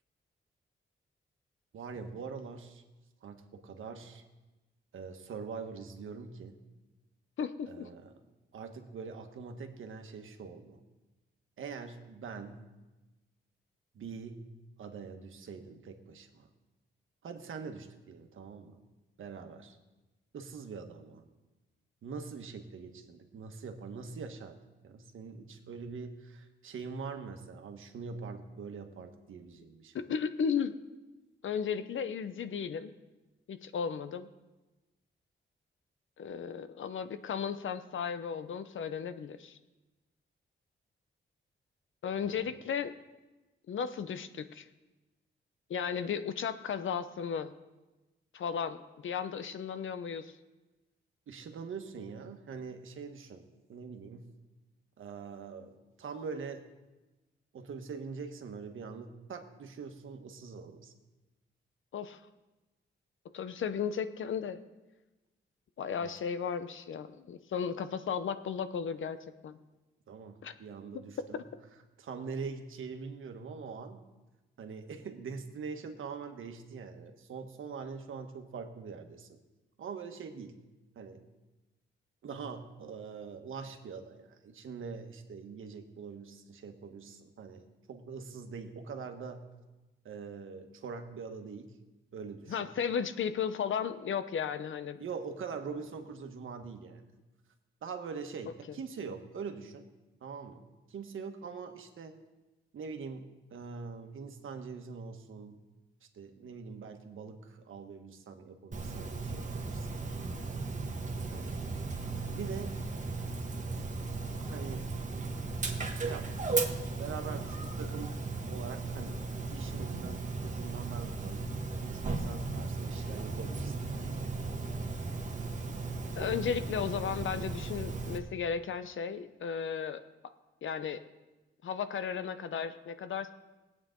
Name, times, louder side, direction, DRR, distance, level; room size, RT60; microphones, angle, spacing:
voice 1, 1.7-2.8 3.2-4.2 4.9-6.6 7.7-8.1 8.5-10.8 11.6-12.6 13.9-14.4 14.8-16.5 17.2-18.8 19.2-19.8 20.3-21.2 22.0-24.6 24.8-29.9 42.2-42.5 51.3-54.3 55.0-56.7 57.5-60.9 66.0-66.1 70.1-71.4 72.0-74.0 74.6-79.3 79.8-80.6 80.9-81.2 82.2-89.4 90.0-91.7 92.1-92.7 95.0-97.0 97.8-99.9 100.2-102.2 102.7-105.6 106.1-110.4 111.3-111.6 112.3-112.8 114.4-114.9 115.1-115.6 115.9-116.6 117.0-118.1 118.4-119.2 119.5-121.5 121.8-124.3, right 5 dB, 80° right, 6 dB, 1.3 m, -43 dB
voice 2, 7.4-7.9 29.9-30.7 31.4-32.9 33.5-34.3 36.2-39.6 42.0-42.9 43.7-44.7 45.7-47.5 48.3-50.3 61.9-62.2 63.3-64.6 65.8-69.2 69.4-69.6 70.4-70.5 71.3-71.4 92.5-95.0 98.7-98.8 126.2-130.0 130.6-131.0 131.6-133.3, left 7 dB, 70° left, 11 dB, 0.8 m, -35 dB
Dog, 108.7-128.2, right 3 dB, 35° right, 1.5 m, -36 dB
19.0 x 8.8 x 3.9 m, 1.1 s
cardioid pair, 85°, 21 cm